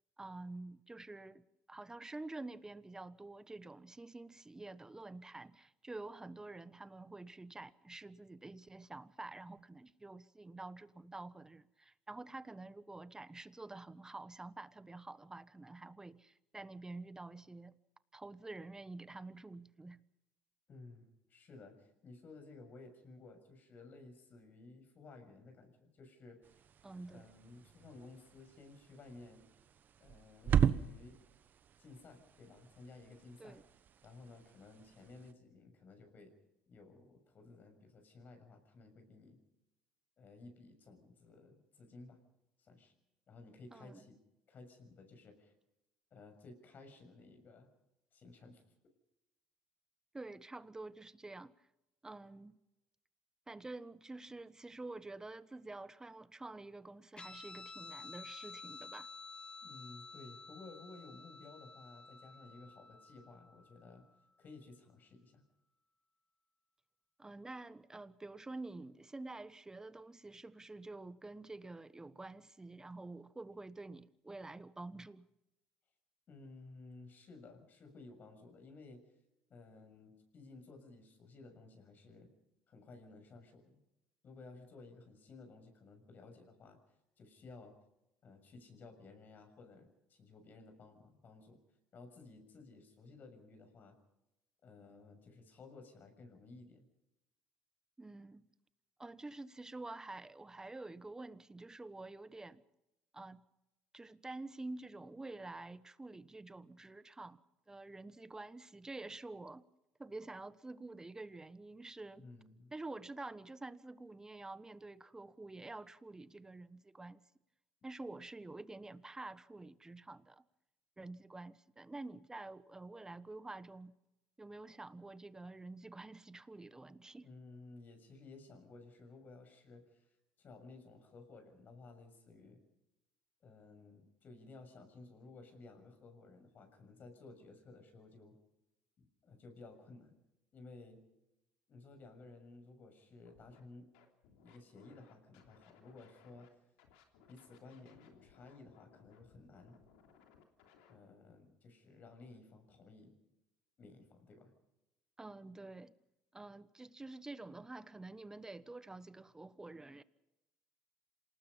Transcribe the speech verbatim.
嗯，就是好像深圳那边比较多这种新兴企业的论坛，就有很多人他们会去展示自己的一些想法，然后可能就吸引到志同道合的人。然后他可能如果展示做得很好，想法特别好的话，可能还会在那边遇到一些投资人愿意给他们注资。嗯，是的，你说的这个我也听过，就是类似于孵化园的感觉，就是，嗯，对。嗯，初创公司先去外面，呃，类似于竞赛，对吧？参加一个竞赛，对。然后呢，可能前面那几名可能就会有投资人，比如说青睐的话，他们会给你，呃，一笔种子资金吧，算是，然后你可以开嗯。启开启你的就是，呃，最开始的那一个行程。对，差不多就是这样。嗯，反正就是其实我觉得自己要创创立一个公司还是一个挺难的事情的吧。嗯，对。不过如果有目标的话，再加上一个好的计划，我觉得可以去尝试一下。呃，那呃，比如说你现在学的东西是不是就跟这个有关系？然后会不会对你未来有帮助？嗯，是的，是会有帮助的，因为，嗯，毕竟做自己熟悉的东西还是很快就能上手的。如果要是做一个很新的东西，可能不了解的话，就需要呃去请教别人呀，或者请求别人的帮忙帮助。然后自己自己熟悉的领域的话，呃，就是操作起来更容易一点。嗯，呃，就是其实我还我还有一个问题，就是我有点，呃，就是担心这种未来处理这种职场的人际关系，这也是我特别想要自雇的一个原因是，嗯。但是我知道你就算自雇，你也要面对客户，也要处理这个人际关系，但是我是有一点点怕处理职场的人际关系的。那你在呃未来规划中有没有想过这个人际关系处理的问题？嗯，也其实也想过，就是如果要是找那种合伙人的话，类似于，嗯，就一定要想清楚，如果是两个合伙人的话，可能在做决策的时候就，呃，就比较困难，因为你说两个人如果是达成一个协议的话，可能还好；如果说彼此观点有差异的话，可能就很难，呃，就是让另一方同意另一方，对吧？嗯，对。嗯，就就是这种的话，可能你们得多找几个合伙人，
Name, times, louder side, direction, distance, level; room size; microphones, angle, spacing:
voice 1, 0.2-17.8 18.1-20.0 26.8-27.2 33.4-33.6 43.7-44.0 50.1-51.7 52.0-52.6 53.5-59.1 67.2-75.3 98.0-98.5 99.0-102.6 103.1-103.4 103.9-107.4 107.7-109.6 110.0-112.3 112.7-117.2 117.8-120.4 121.0-123.9 124.4-127.3 155.2-155.9 156.3-160.0, right 2 dB, 15° right, 1.2 m, -48 dB
voice 2, 20.7-26.7 27.1-29.4 30.0-31.2 31.8-33.6 34.0-36.3 36.7-39.4 40.2-42.2 42.6-42.9 43.3-44.2 44.5-45.5 46.1-47.7 48.1-48.6 59.6-64.1 64.4-65.4 76.3-79.0 79.5-82.3 82.7-83.8 84.2-86.8 87.2-87.7 88.2-91.6 91.9-94.0 94.6-96.9 112.2-112.7 127.2-130.1 130.4-132.6 133.4-138.4 139.0-140.1 140.5-141.0 141.7-143.9 144.4-146.6 147.3-149.8 150.9-153.1 153.8-154.5, left 3 dB, 45° left, 6.8 m, -56 dB
sound 1, 26.4-35.3, right 8 dB, 45° right, 1.1 m, -39 dB
Guitar, 57.2-64.1, left 4 dB, 20° left, 1.7 m, -52 dB
Scratching (performance technique), 143.2-143.6 143.9-146.5 146.8-151.0, left 7 dB, 80° left, 3.2 m, -65 dB
27.5 x 19.0 x 5.5 m
hypercardioid pair, 75°, 4 cm